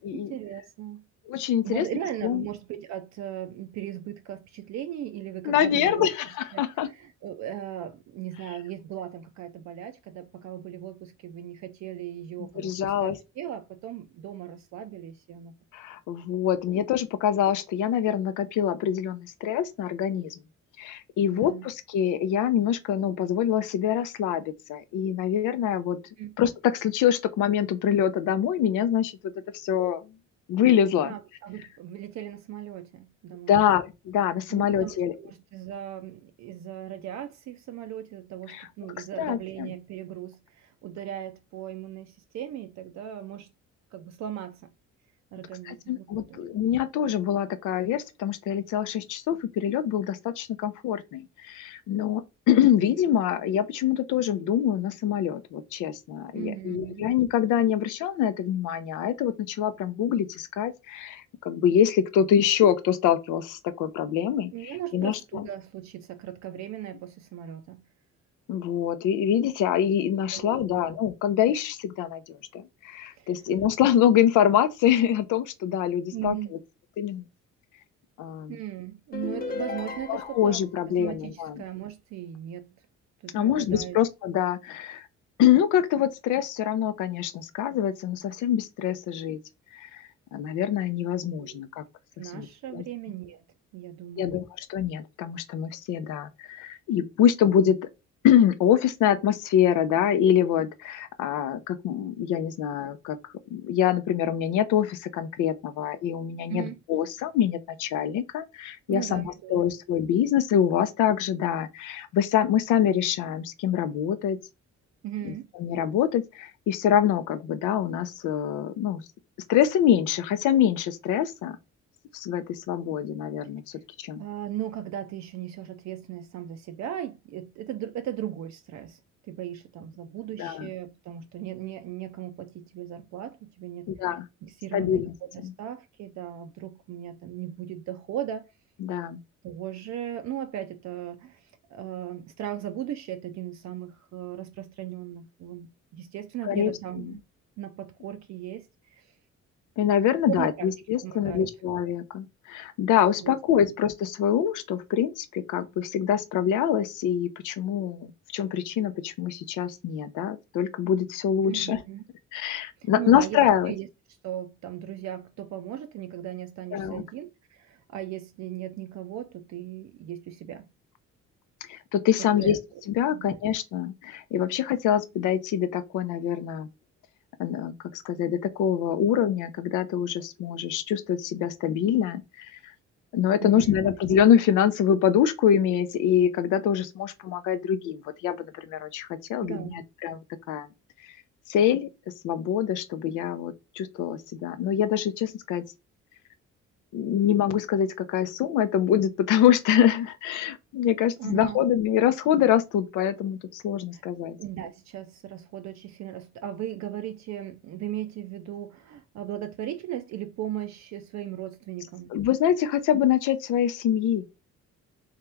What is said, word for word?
И Интересно. Очень Вот интересно, реально, всё. может быть, от, э, переизбытка впечатлений, или вы когда были в Наверно. отпуске, э, э, не знаю, есть была там какая-то болячка, да, пока вы были в отпуске, вы не хотели её как бы Держалась. поставить тело, а потом дома расслабились, и оно как Вот, мне тоже показалось, что я, наверно, накопила определённый стресс на организм. И в Мгм. отпуске я немножко, ну, позволила себе расслабиться. И, наверное, вот Мгм. просто так случилось, что к моменту прилёта домой меня, значит, вот это всё вылезло. А, а вы вы летели на самолёте домой? Да, да, на Ну, потому самолёте я что, ле может, из-за, м, из-за радиации в самолёте, из-за того, что, ну, из-за Кстати. давления перегруз ударяет по иммунной системе, и тогда может как бы сломаться организм. Кстати, Вот вот это. у меня тоже была такая версия, потому что я летела шесть часов, и перелёт был достаточно комфортный. Но, видимо, я почему-то тоже думаю на самолёт, вот честно. Я и Мгм. я никогда не обращала на это внимания, а это вот начала прям гуглить, искать, как бы есть ли кто-то ещё, кто сталкивался с такой проблемой, Ну, может и нашла. простуда случиться кратковременная после самолёта. Вот, ви видите, а, и нашла, Поэтому да, ну, когда ищешь, всегда найдёшь, да. То есть и нашла много информации о том, что, да, люди Мгм. сталкиваются вот именно а М, ну, это, возможно, это что-то похожие проблемы, да. соматическое, а может и нет. Тут А может быть, угадаешь. просто, да. Ну, как-то вот стресс всё равно, конечно, сказывается, но совсем без стресса жить, а, наверное, невозможно. Как В совсем без наше стресса? время нет, я Я думаю. думаю, что нет, потому что мы все, да. И пусть то будет офисная атмосфера, да, или вот, а, как, м, я не знаю, как я, например, у меня нет офиса конкретного, и у меня нет Мгм. босса, у меня нет начальника. Я Ну да, сама строю да. свой бизнес, и у вас также, да. Вы са мы сами решаем, с кем работать и с Мгм. кем не работать. И всё равно, как бы, да, у нас, э, ну, с стресса меньше, хотя меньше стресса в с в этой свободе, наверно, всё-таки, чем А, ну, когда ты ещё несёшь ответственность сам за себя, и эт это др это другой стресс. Ты боишься там за Да. будущее, потому что не не некому платить тебе зарплату, у тебя нет Да, фиксированной какой-то стабильности. ставки, да, а вдруг у меня там не будет дохода. Да. Тоже, ну, опять это, э, страх за будущее- это один из самых, э, распространённых. Он, естественно, Скорее где-то всего. там на подкорке есть. И, наверно, да, Тоже это практики естественно для помогают. человека. Да, успокоить просто свой ум, что, в принципе, как бы всегда справлялась, и почему в чём причина, почему сейчас нет, да, только будет всё лучше. Мгм. На Ну да, если настраивать. если что, там друзья, кто поможет, ты никогда не останешься Так. один, а если нет никого, то ты есть у себя. То ты сам Тогда есть у это себя, да. конечно. И вообще хотелось бы дойти до такой, наверно, э, на как сказать, до такого уровня, когда ты уже сможешь чувствовать себя стабильно. Но это нужно, Мгм. наверно, определённую финансовую подушку иметь, и когда ты уже сможешь помогать другим. Вот я бы, например, очень хотела, для Да. меня это прям такая цель, свобода, чтобы я вот чувствовала себя. Но я даже, честно сказать не могу сказать, какая сумма это будет, потому что, мне кажется, с Ага. доходами и расходы растут, поэтому тут сложно сказать. Да, сейчас расходы очень сильно растут. А вы говорите, вы имеете в виду, а, благотворительность или помощь своим родственникам? Вы знаете, хотя бы начать с своей семьи.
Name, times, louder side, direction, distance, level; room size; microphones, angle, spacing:
voice 1, 0.1-1.0 1.6-6.1 6.5-15.5 21.2-21.7 26.2-26.4 31.0-33.7 34.5-43.5 43.9-44.7 45.3-46.4 56.3-57.1 64.5-67.8 70.3-70.9 73.2-73.3 76.1-76.5 78.5-80.6 80.9-82.7 83.2-84.0 91.4-91.6 92.2-93.4 93.7-94.4 106.5-106.8 108.9-109.6 115.0-115.5 124.2-129.0 129.3-133.9 134.4-135.0 135.3-138.5 139.4-147.2 147.6-149.2 150.3-150.7 151.0-151.5 153.2-153.4 161.4-162.0 162.8-163.4 163.7-163.9 164.2-170.7 172.4-172.6 173.1-173.4 183.4-183.7 189.4-189.9 201.2-201.6 203.9-204.0 204.4-212.2, right 12 dB, 65° right, 0.4 m, -37 dB
voice 2, 1.3-1.9 2.2-2.4 5.4-6.9 12.6-13.2 15.7-20.4 20.8-26.0 26.4-29.1 29.6-30.0 30.5-31.1 33.5-35.1 38.5-38.7 39.0-39.7 45.7-65.5 68.5-76.4 77.0-77.2 78.2-78.6 80.1-81.6 83.3-85.1 85.4-89.4 89.7-90.0 90.3-91.8 92.3-92.5 92.7-92.8 94.2-97.8 98.2-103.2 103.5-109.2 109.5-114.4 115.2-119.0 119.5-121.6 122.1-123.6 124.0-124.2 130.4-130.7 133.9-134.3 134.7-135.1 135.4-135.5 138.8-139.2 146.5-147.1 149.8-161.8 162.3-163.7 166.7-167.0 171.7-172.6 172.9-176.7 177.4-182.5 183.1-190.2 190.5-190.7 191.5-191.9 192.2-195.6 196.9-204.4 212.1-214.3, left 10 dB, 85° left, 0.6 m, -25 dB
sound 1, 79.1-80.6, left 4 dB, 30° left, 0.7 m, -34 dB
3.5 x 2.8 x 3.3 m
cardioid pair, 90°, 30 cm